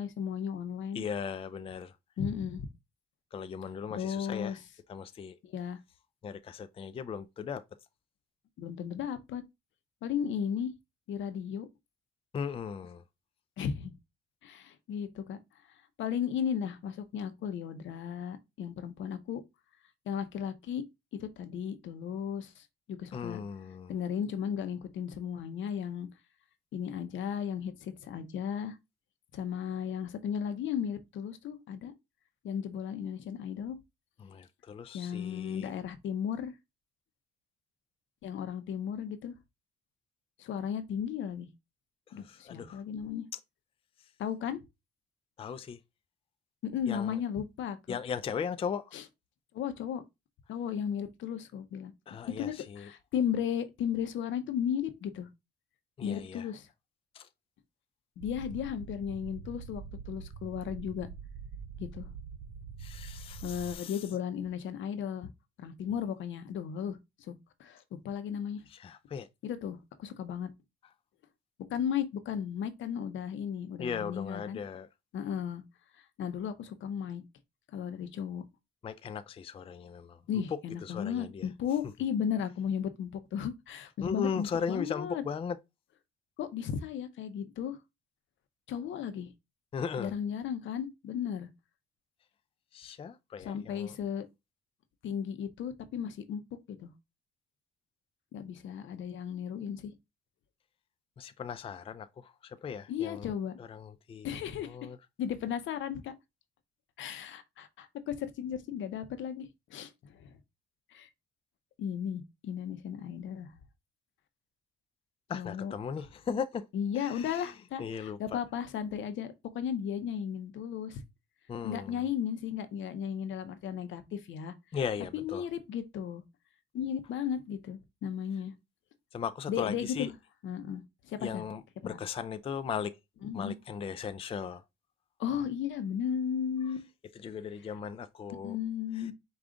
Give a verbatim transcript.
Semuanya online. Iya, benar. Mhm. Kalau zaman dulu masih susah ya, Terus kita mesti iya, nyari kasetnya aja belum tentu dapet. belum tentu dapat. Paling ini di radio Mm-mm. gitu, Kak. Paling ini nah masuknya aku Lyodra, yang perempuan aku, yang laki-laki itu tadi Tulus juga suka Hmm. dengerin, cuman gak ngikutin semuanya, yang ini aja, yang hits-hits aja. Sama yang satunya lagi yang mirip Tulus tuh ada, yang jebolan Indonesian Idol, Mirip Tulus yang si daerah timur, yang orang timur gitu, suaranya tinggi lagi. Aduh, siapa Aduh. lagi namanya? Tahu kan? Tahu sih. Mm-mm, yang namanya lupa aku. Yang yang cewek yang cowok? Cowok, cowok. Cowok yang mirip Tulus kok bilang. Ah, itu iya sih. Timbre timbre suaranya itu mirip gitu. Iya, mirip iya. Tulus. Dia dia hampir nyanyiin Tulus waktu Tulus keluar juga gitu. Uh, dia jebolan Indonesian Idol, orang timur pokoknya. Aduh, suka lupa lagi namanya. Siapa ya? Itu tuh, aku suka banget. Bukan Mike, bukan Mike kan udah ini, udah Iya, udah nggak kan? ada. Uh-uh. Nah dulu aku suka Mike kalau dari cowok. Mike enak sih suaranya memang. Ih, empuk gitu suaranya dia. Empuk, ih bener aku mau nyebut empuk tuh. Mm-mm, suaranya banget. Bisa empuk banget. Kok bisa ya kayak gitu? Cowok lagi. Jarang-jarang kan, bener. Siapa ya? Sampai yang... setinggi itu tapi masih empuk gitu. Gak bisa ada yang niruin sih. Masih penasaran aku, siapa ya? Iya, yang coba. Orang timur. Jadi penasaran, Kak. Aku searching-searching gak dapet lagi. Ini Indonesian Idol. Ah, oh. Gak ketemu nih. Iya, udahlah, Kak. Iya, lupa. Gak apa-apa, santai aja. Pokoknya dia nyaingin Tulus. Hmm. Gak nyaingin sih, gak, gak nyaingin dalam artian negatif ya. Iya, iya, tapi betul. Mirip gitu. Mirip banget gitu namanya. Sama aku satu de, lagi de, sih. Gitu. Uh-uh. Siapa yang siapa? Berkesan itu Malik. Mm-hmm. Malik and the Essential. Oh iya bener. Itu juga dari zaman aku mm.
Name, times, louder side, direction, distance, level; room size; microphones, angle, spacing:
voice 1, 0.0-1.1 2.2-2.7 3.9-4.6 5.4-5.8 8.6-9.4 10.0-10.7 11.1-11.7 13.6-13.9 14.4-15.4 16.0-19.4 20.1-20.8 21.2-23.4 23.9-26.1 26.7-28.8 29.3-31.9 32.4-33.8 34.9-36.5 38.2-39.3 40.4-41.5 42.1-43.2 44.2-44.6 46.6-48.0 48.9-49.0 49.5-50.0 50.5-51.9 52.4-55.3 56.0-56.7 58.2-61.1 61.8-62.1 63.4-65.3 65.6-67.0 67.3-67.4 67.6-68.6 69.4-70.5 71.7-74.6 75.1-75.6 76.2-77.2 77.7-78.4 80.3-85.2 86.4-87.8 88.7-89.3 90.0-91.5 93.4-94.3 95.0-96.4 96.7-96.9 98.3-99.9 102.9-103.6 104.2-104.8 105.2-106.1 107.0-110.3 110.9-111.1 111.8-113.5 115.3-115.7 116.7-121.0 121.6-124.5 125.1-126.2 126.7-128.5 129.5-130.1 130.4-131.4 133.2-133.6 135.2-136.9 138.4-139.1, left 8 dB, 75° left, 0.7 m, -35 dB
voice 2, 0.9-1.9 3.3-4.6 4.9-5.4 6.2-7.6 12.3-13.0 23.1-23.9 34.2-35.7 42.1-42.8 45.4-45.8 46.9-47.2 47.9-48.9 52.1-52.9 56.0-56.5 57.1-57.3 62.8-64.0 68.7-69.3 73.8-74.9 78.8-80.2 80.5-81.5 84.0-85.6 89.7-90.1 92.7-94.0 101.2-105.0 115.3-116.7 116.9-117.5 117.8-118.4 121.5-122.0 124.7-125.4 129.1-130.1 131.2-132.9 133.3-134.6 137.2-138.6, left 6 dB, 30° left, 0.3 m, -38 dB
sound 1, 58.2-63.7, right 5 dB, 70° right, 0.9 m, -44 dB
5.0 x 2.4 x 3.7 m
cardioid pair, 90°, 20 cm